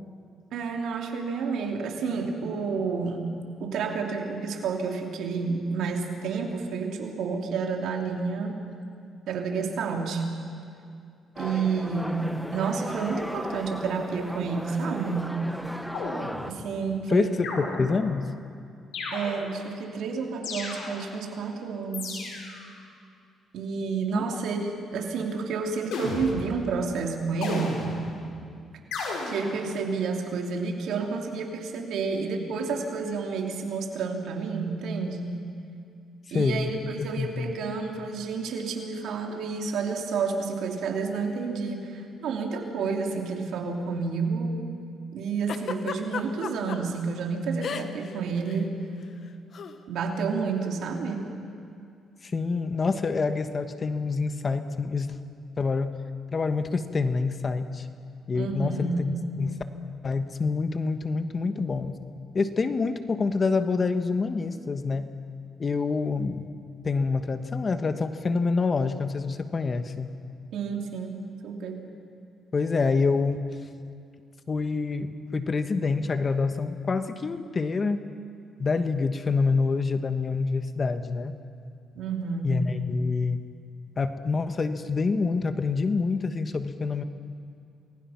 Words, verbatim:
É, não, acho que foi meio a meio. Assim, o, o terapeuta, o psicólogo que eu fiquei mais tempo foi o tio Rô, que era da linha, era da Gestalt. E, nossa, foi muito importante a terapia com ele, sabe? Sim, Foi isso que você ficou três anos? é, acho que eu fiquei três ou quatro anos, foi tipo uns quatro anos. E, nossa, ele, assim, porque eu sinto que eu vivi um processo com ele, que ele percebia as coisas ali que eu não conseguia perceber, e depois as coisas iam meio que se mostrando pra mim, entende? E Sei. aí depois eu ia pegando, falando, gente, ele tinha me falado isso, olha só, tipo assim, coisas que às vezes não entendia. Não, muita coisa, assim, que ele falou comigo, e assim, depois de muitos anos, assim, que eu já nem fazia terapia com ele, bateu muito, sabe? Sim. Nossa, é, a Gestalt tem uns insights. Eles trabalham, trabalham muito com esse termo, né? Insight. E, nossa, ele tem uns Uhum. insights muito, muito, muito, muito bons. Isso tem muito por conta das abordagens humanistas, né? Eu tenho uma tradição, é a tradição fenomenológica, não sei se você conhece. Sim, sim, super. Pois é, aí eu fui, fui presidente a graduação quase que inteira da Liga de Fenomenologia da minha universidade, né? E Uhum. aí, a- nossa, eu estudei muito, aprendi muito assim sobre fenomenologia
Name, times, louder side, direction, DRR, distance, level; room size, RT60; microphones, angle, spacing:
voice 1, 0.5-3.3 3.6-8.6 9.3-10.2 11.4-15.4 16.4-17.4 19.1-22.2 23.5-27.9 29.3-35.3 36.3-44.6 45.1-48.7 49.9-51.2 58.3-59.0 70.5-71.2 71.4-71.8 81.9-82.6, right 5 dB, 80° right, 1 dB, 3.1 m, -30 dB
sound 1, 11.4-16.5, equal, ahead, 1.3 m, -37 dB
sound 2, 15.9-16.7 17.4-18.2 18.9-19.7 20.4-21.2 21.9-22.7 25.9-26.7 27.4-28.2 28.9-29.7, left 3 dB, 80° left, 5.2 m, -34 dB
voice 2, 17.1-17.5 17.8-18.3 24.1-24.4 36.3-36.7 37.0-37.5 52.2-55.1 55.6-56.0 56.3-57.9 58.3-59.6 60.0-62.0 62.3-65.1 65.6-66.5 66.8-70.1 72.5-73.4 74.5-78.0 78.6-81.4 82.4-83.4 84.0-87.0, left 4 dB, 35° left, 9 dB, 1.4 m, -26 dB
Giggle, 45.5-46.8 47.6-48.1 48.4-48.6 49.5-49.8, left 7 dB, 55° left, 1.3 m, -33 dB
28.5 x 21.0 x 5.9 m, 2.4 s
cardioid pair, 90°, 0 cm